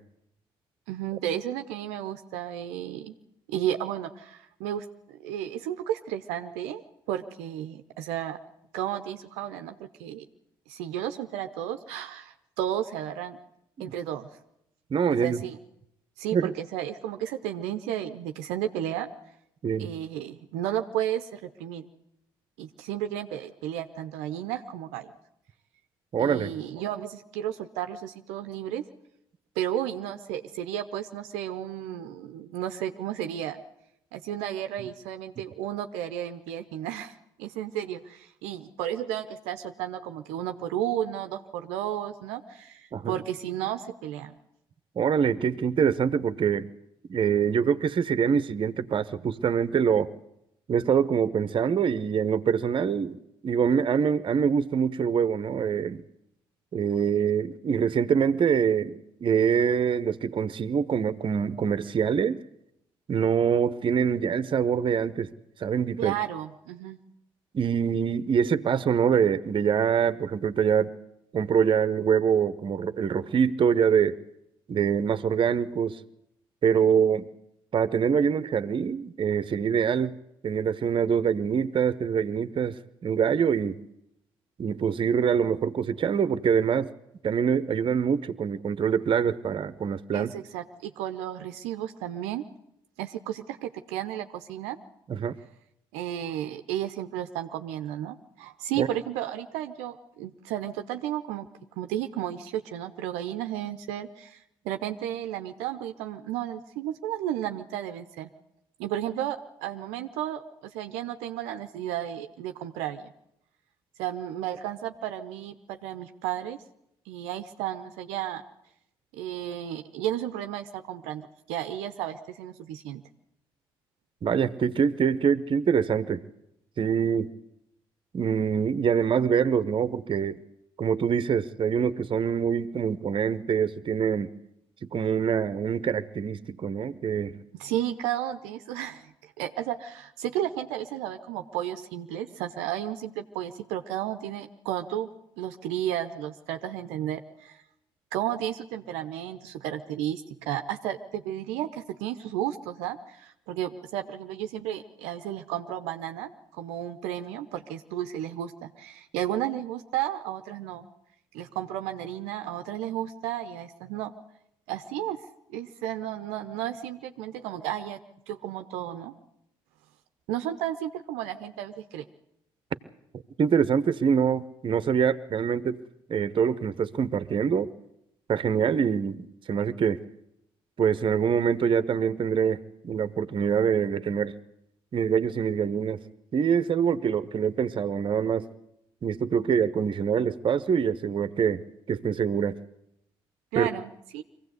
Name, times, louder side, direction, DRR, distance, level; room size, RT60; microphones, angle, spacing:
voice 1, 0.9-3.1 3.5-6.8 7.1-8.4 8.7-10.2 10.7-13.4 13.8-14.3 15.1-15.6 16.2-19.1 19.8-21.9 22.6-25.1 26.2-28.8 29.6-33.6 34.1-44.4 66.0-67.0 90.1-92.4 93.0-94.8 95.9-101.5 101.8-104.4 104.6-108.3 108.8-113.1 114.0-116.6 117.1-118.4 119.1-123.0 137.5-145.1 145.4-147.6 148.1-160.9 161.3-164.1 164.7-165.2 165.5-168.0 168.3-169.1 170.3-172.0 193.5-194.2, right 11 dB, 80° right, 8 dB, 0.8 m, -33 dB
voice 2, 14.9-15.4 16.3-16.5 19.6-19.9 26.1-26.5 42.9-43.1 45.0-46.7 47.1-50.1 50.7-53.2 53.4-56.0 56.7-62.4 63.1-65.3 65.6-66.1 67.5-70.9 71.3-74.2 74.7-76.0 76.6-77.3 77.7-80.1 80.4-82.7 83.0-83.8 84.6-86.9 87.2-90.3 95.1-95.4 98.8-98.9 124.2-126.2 126.8-127.3 128.1-130.4 130.8-134.3 134.8-137.3 173.4-175.8 176.1-177.7 178.3-180.0 180.8-184.3 184.9-186.0 186.3-188.5 189.0-191.6 191.9-192.6 193.5-193.7, right 7 dB, 50° right, 15 dB, 1.0 m, -25 dB
23.0 x 16.0 x 8.1 m, 0.80 s
hypercardioid pair, 55°, 11 cm